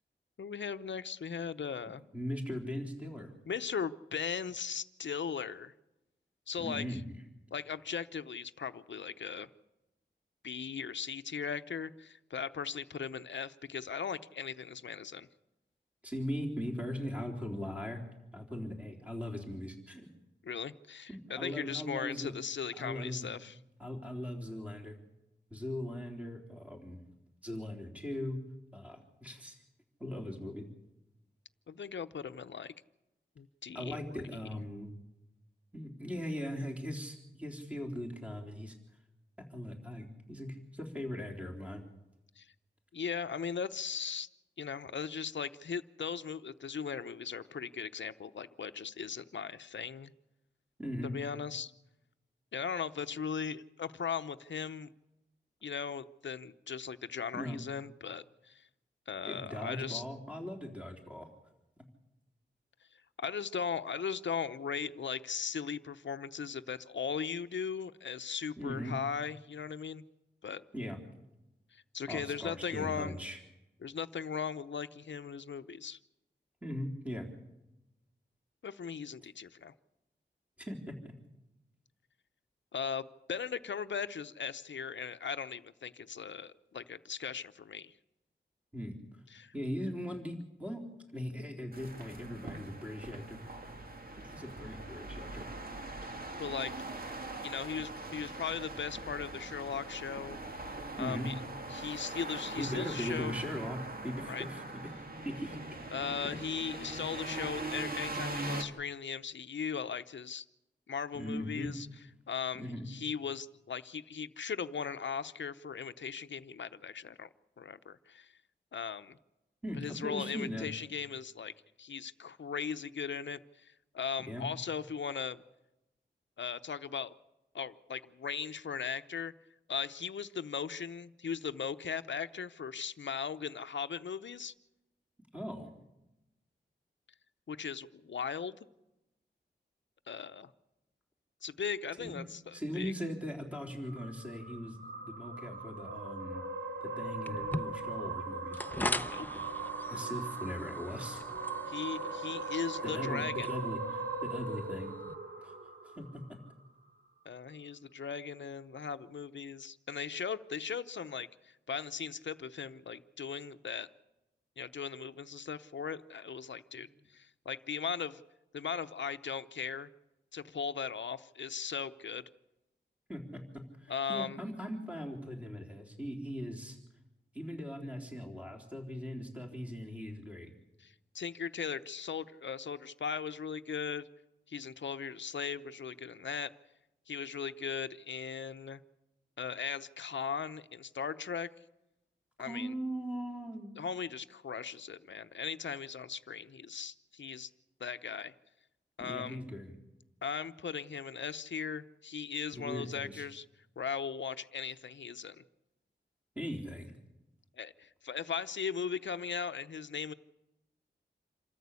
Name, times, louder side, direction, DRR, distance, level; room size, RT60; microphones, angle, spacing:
voice 1, 0.4-2.0 3.5-5.7 6.5-7.0 7.5-9.5 10.4-15.3 20.4-23.6 31.7-32.7 33.4-34.0 42.4-42.5 42.9-44.3 44.6-50.1 51.1-51.7 52.5-54.9 55.6-58.7 59.1-60.0 63.2-70.0 70.4-70.6 71.7-73.2 73.8-76.0 78.6-79.7 82.7-87.9 89.3-89.5 96.0-96.1 96.4-96.7 97.4-100.4 101.0-101.4 101.7-103.3 104.3-104.4 105.9-110.5 110.9-111.9 112.3-117.3 117.6-118.3 118.7-119.2 119.8-121.5 121.8-125.4 126.4-127.1 127.5-129.3 129.7-134.5 137.5-138.6 140.1-140.5 141.4-142.9 149.0-149.3 151.7-153.5 157.2-163.9 164.6-168.2 168.5-169.9 170.3-172.2 173.9-174.4 180.8-184.1 184.5-186.5 187.1-188.8 189.4-191.5 192.4-192.7 193.8-197.5 197.8-198.3 199.0-199.4 200.2-203.4 203.8-205.4 207.6-210.1, left 6 dB, 85° left, 12 dB, 0.7 m, -38 dB
voice 2, 2.1-3.3 6.6-7.0 16.0-18.0 18.3-20.1 21.1-22.3 22.8-23.3 23.8-24.9 25.5-27.0 27.4-28.4 28.7-29.6 30.0-30.7 33.7-34.9 35.7-38.7 39.4-41.8 50.8-51.2 57.3-57.6 59.3-61.3 61.8-61.9 68.6-69.0 70.7-71.0 72.1-73.4 76.6-77.3 80.6-81.1 88.7-89.0 89.5-90.9 91.1-93.7 94.2-95.4 101.0-101.3 102.6-104.9 105.2-105.8 111.1-111.7 112.6-112.9 119.6-120.7 124.3-124.5 135.3-135.7 142.0-142.2 142.5-146.4 146.8-148.7 149.3-149.4 149.9-151.2 152.8-154.9 155.4-155.5 155.8-156.2 166.7-166.8 173.1-173.4 173.8-176.8 177.3-180.5 192.5-193.7 199.0-199.8 202.5-203.2 206.4-206.9, equal, 5° right, 2 dB, 3.7 m, -40 dB
sound 1, 91.7-108.6, right 2 dB, 50° right, 2.3 m, -42 dB
sound 2, 143.8-156.3, right 3 dB, 85° right, 2.6 m, -39 dB
sound 3, 147.2-155.1, left 1 dB, 10° left, 0.7 m, -41 dB
27.5 x 14.0 x 8.3 m, 0.95 s
wide cardioid pair, 65°, 19 cm